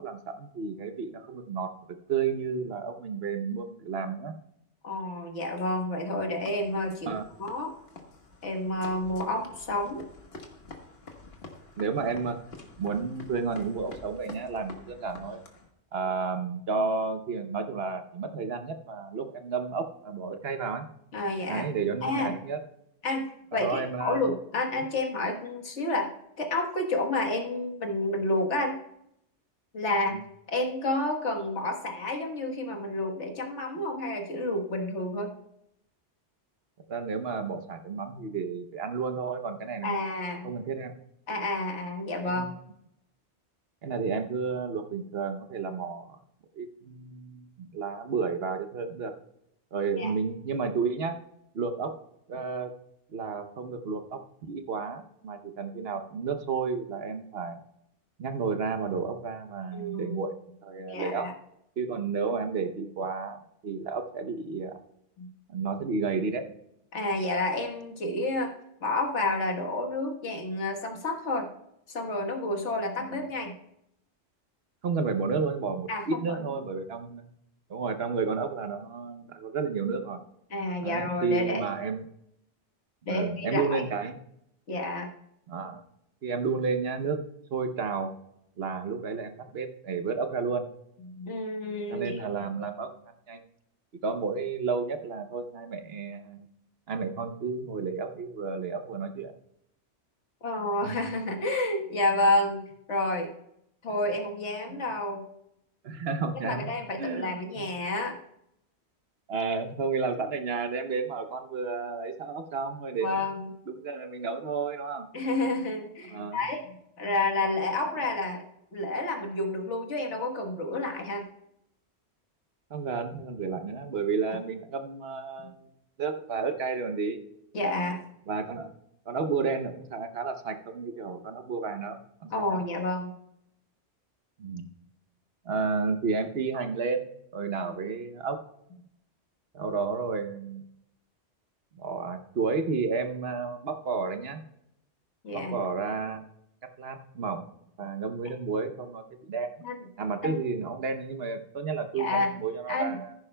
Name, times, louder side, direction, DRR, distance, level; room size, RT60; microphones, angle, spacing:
voice 1, 0.0-1.7 2.1-4.3 7.1-7.2 11.8-12.4 12.8-15.4 15.9-20.9 21.5-22.6 23.5-24.2 24.8-24.9 30.1-30.2 36.9-40.0 40.4-41.0 42.2-42.5 43.8-46.2 46.6-49.1 49.7-51.1 51.5-51.9 52.3-52.7 53.1-54.2 54.5-57.6 58.2-60.3 60.6-61.3 61.8-63.4 63.6-64.8 65.5-66.5 73.0-73.2 74.8-77.3 77.7-80.2 80.8-82.0 83.1-84.2 85.5-85.8 86.2-87.2 87.5-88.1 88.6-90.6 91.9-92.9 93.3-93.4 94.0-96.5 96.9-99.3 100.8-101.0 104.7-104.8 105.8-106.7 107.0-107.7 109.3-113.2 113.7-115.1 116.1-116.4 122.7-125.6 126.0-127.2 128.3-128.7 129.1-132.3 134.4-134.7 135.4-138.4 139.5-140.6 141.7-144.4 145.3-146.2 146.8-147.4 147.8-149.6 150.0-153.1, right 5 dB, 65° right, 8 dB, 1.0 m, -31 dB
voice 2, 4.8-7.7 8.4-10.0 21.1-21.7 22.0-22.3 23.0-23.3 23.5-26.1 26.4-28.8 29.7-30.2 30.5-35.3 39.8-40.5 41.3-42.5 50.0-50.1 59.7-60.2 60.9-61.3 65.2-65.3 66.9-68.5 68.8-71.5 71.9-73.6 75.9-76.5 80.5-81.7 83.1-83.8 84.7-85.1 91.0-92.2 100.4-102.6 102.9-103.3 103.8-105.2 106.4-108.2 113.0-113.5 115.1-118.4 118.7-121.3 127.5-128.0 132.3-133.1 145.2-145.6 149.6-149.8 150.2-150.3 152.0-152.4 152.7-153.0, left 2 dB, 80° left, 3 dB, 1.7 m, -30 dB
sound 1, 6.4-15.7, left 3 dB, 60° left, 1.6 m, -48 dB
14.0 x 10.5 x 2.2 m, 0.78 s
omnidirectional pair, 1.2 m